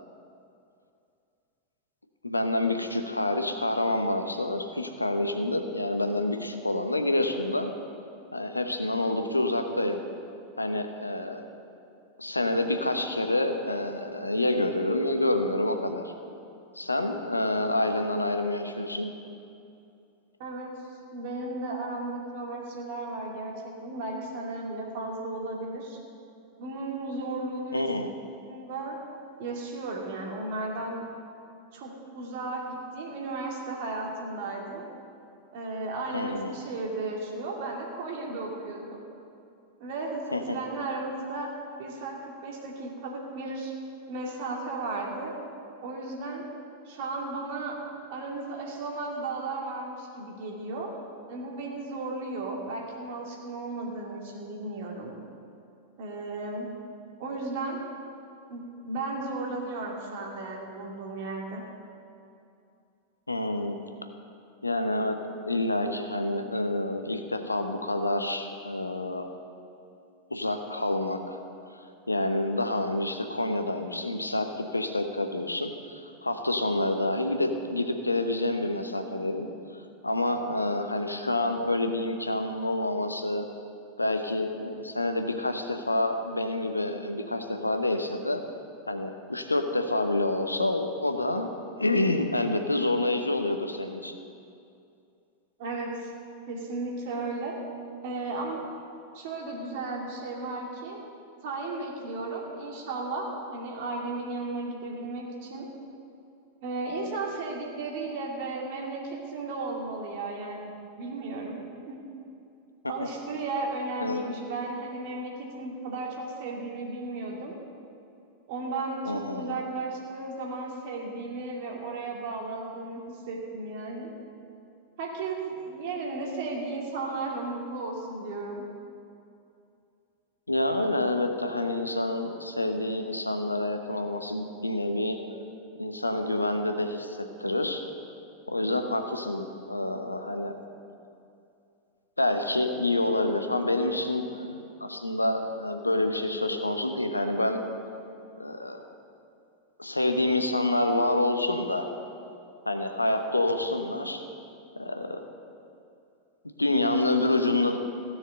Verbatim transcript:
Benden bir küçük hariç kahraman varsa küçük kardeşim de yani benden bir küçük olan da Giresun'da. Yani hepsinden oldukça uzaktayım. Hani e, senede birkaç kere e, ya görüyorum ya görmüyorum o kadar. Sen e, ailenden ayrı mı yaşıyorsun? Evet, benim de aramda kilometreler var gerçekten. Belki senden bile fazla olabilir. Bunun zorluğunu ve Hmm. sıkıntısını da yaşıyorum. Yani onlardan çok uzağa gittiğim üniversite hayatımdaydım. Ee, Ailem Hmm. Eskişehir'de yaşıyor. Ben de Konya'da okuyordum. Ve Hmm. trenle aramızda bir saat kırk beş dakikalık bir mesafe vardı. O yüzden şu an bana aramızda aşılamaz dağlar varmış gibi geliyor. Yani bu beni zorluyor. Belki buna alışkın olmadığım için bilmiyorum. Ee, O yüzden ben zorlanıyorum şu anda yani bulunduğum yerde. Hmm. Yani illaki hani e, ilk defa bu kadar e, uzak kalmak. Yani daha önce işte Konya'daymışsın. Bir saat kırk beş dakika diyorsun. Hafta sonları ha gidip gidip gelebileceğim bir mesafeydi. Ama e, hani şu an öyle bir imkanın olmaması belki e, senede birkaç defa benim gibi birkaç defa değilse de hani üç dört defa bile olsa o da elbette zorlayıcı oluyordur senin için. Evet, kesinlikle öyle. Ee, ama şöyle de güzel bir şey var ki tayin bekliyorum. İnşallah hani ailemin yanına gidebilmek için. Ee, insan sevdikleriyle ve memleketinde olmalı ya yani bilmiyorum. Alıştığı yer Evet. önemliymiş. Ben hani memleketimi bu kadar çok sevdiğimi bilmiyordum. Ondan çok Hmm. uzaklaştığım zaman sevdiğimi ve oraya bağlandığımı hissettim yani. Herkes yerinde sevdiği insanlarla mutlu olsun diyorum. Ya öyle elbette hani insanın sevdiği insanlara yakın olması bir nevi insanı güvende de hissettirir. O yüzden haklısın. Ee, hani belki iyi olabilir ama benim için e, aslında e, böyle bir şey söz konusu değil. Hani ben e, sevdiğim insanlar var olsun da hani hayatta olsunlar. E, Dünyanın öbür ucunu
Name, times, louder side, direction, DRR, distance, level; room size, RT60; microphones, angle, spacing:
voice 1, 2.2-7.7 8.3-10.0 10.6-11.4 12.2-16.1 16.7-19.1 27.7-28.1 36.1-36.5 40.3-40.6 63.3-63.8 64.6-65.2 65.4-69.3 70.3-71.4 72.1-79.5 80.0-83.5 84.0-88.4 88.9-91.5 91.8-94.1 113.0-113.1 114.0-114.3 119.0-119.5 130.5-135.2 135.8-137.8 138.5-140.6 142.2-147.6 148.4-148.8 149.8-151.9 152.7-154.2 154.8-155.2 156.6-157.8, left 2 dB, 85° left, 6 dB, 0.9 m, -28 dB
voice 2, 20.4-20.7 21.1-26.0 26.6-27.9 28.5-29.0 29.4-31.0 31.7-34.8 35.5-39.0 39.8-41.5 41.8-43.7 44.1-45.3 45.8-46.5 46.9-47.8 48.1-50.9 51.3-55.1 56.0-56.7 57.2-57.8 58.5-61.6 95.6-96.1 96.5-97.6 98.0-98.6 99.1-101.0 101.4-105.7 106.6-110.7 111.0-112.0 112.9-117.5 118.5-124.1 125.0-128.7, right 3 dB, 50° right, -1 dB, 2.6 m, -35 dB
16.0 x 6.4 x 7.8 m, 2.5 s
figure-of-eight pair, 90°, 0 cm